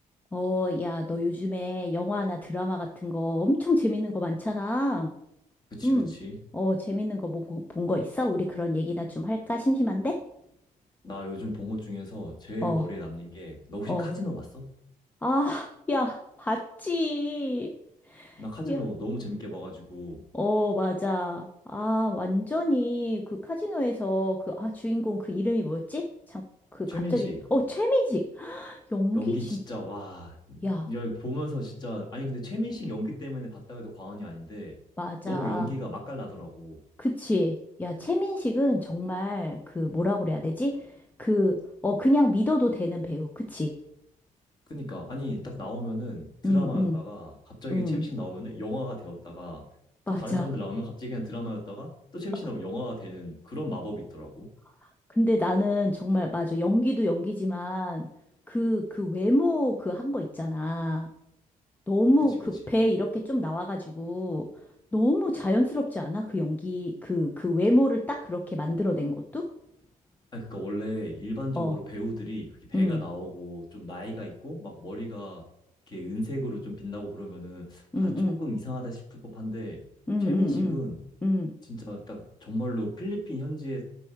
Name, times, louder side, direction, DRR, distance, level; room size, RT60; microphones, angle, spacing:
voice 1, 0.3-5.1 5.8-6.1 6.5-10.2 12.6-12.8 13.9-14.1 15.2-17.7 18.1-18.8 20.3-26.4 26.7-29.5 30.6-30.9 35.0-35.7 37.0-41.6 41.8-43.7 46.4-47.0 47.7-48.0 50.1-50.5 55.1-58.1 58.5-61.1 61.9-64.5 64.9-69.5 71.6-71.8 72.7-73.0 77.9-78.4 80.1-80.8 81.2-81.5, left 1 dB, 10° left, 4 dB, 0.5 m, -27 dB
voice 2, 5.7-6.4 11.0-14.7 18.4-20.2 26.9-27.4 29.1-34.8 35.2-36.8 44.7-49.7 50.1-54.5 70.3-75.4 75.9-79.9 80.2-81.0 81.6-83.8, left 1 dB, 30° left, 1 dB, 1.6 m, -35 dB
7.7 x 4.6 x 4.5 m, 0.78 s
cardioid pair, 180°, 14 cm